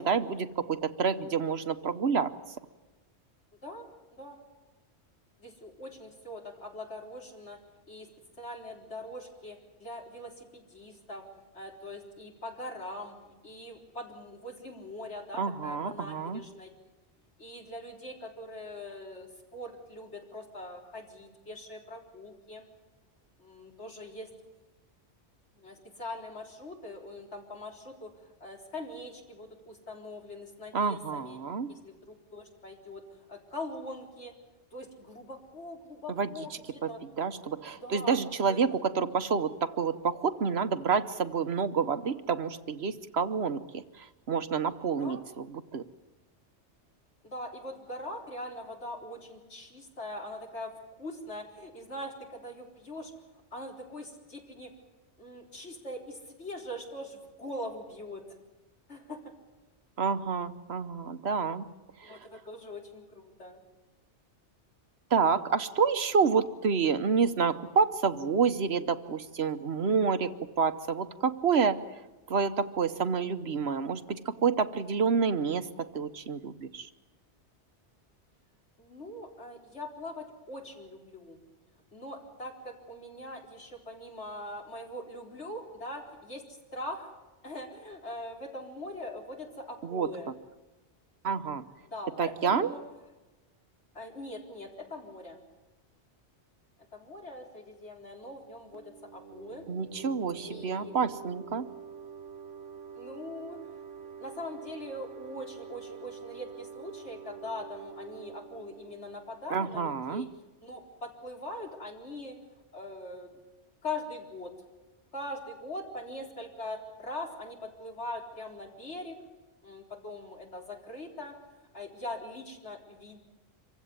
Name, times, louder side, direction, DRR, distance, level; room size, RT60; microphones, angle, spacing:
voice 1, 0.0-2.3 15.4-16.4 30.7-31.7 36.1-36.3 36.8-45.8 60.0-61.7 62.0-62.2 65.1-70.3 70.6-71.8 72.3-76.9 89.8-90.1 91.2-91.6 92.2-92.7 99.7-101.6 109.5-110.2, right 5 dB, 65° right, 11 dB, 1.3 m, -28 dB
voice 2, 5.4-7.6 7.9-8.1 8.4-11.2 11.5-13.2 13.4-16.7 17.4-22.6 23.4-24.3 25.6-28.1 28.4-31.4 31.7-33.0 33.3-34.3 34.7-37.0 37.7-38.2 38.5-38.6 45.0-45.2 47.2-50.7 51.0-53.1 53.5-54.7 55.2-58.2 58.9-59.2 62.0-63.6 78.8-81.4 81.9-86.4 86.7-87.1 87.4-90.3 91.8-92.8 93.9-95.4 96.9-98.8 99.1-99.7 100.4-100.9 102.9-103.6 104.2-110.3 110.6-112.4 112.7-113.3 113.8-114.5 115.1-119.2 119.6-121.4 121.7-123.2, left 1 dB, 75° left, 1 dB, 4.4 m, -42 dB
sound 1, 98.7-110.2, right 6 dB, 90° right, 1.4 m, -46 dB
26.0 x 16.0 x 9.6 m, 1.2 s
omnidirectional pair, 1.2 m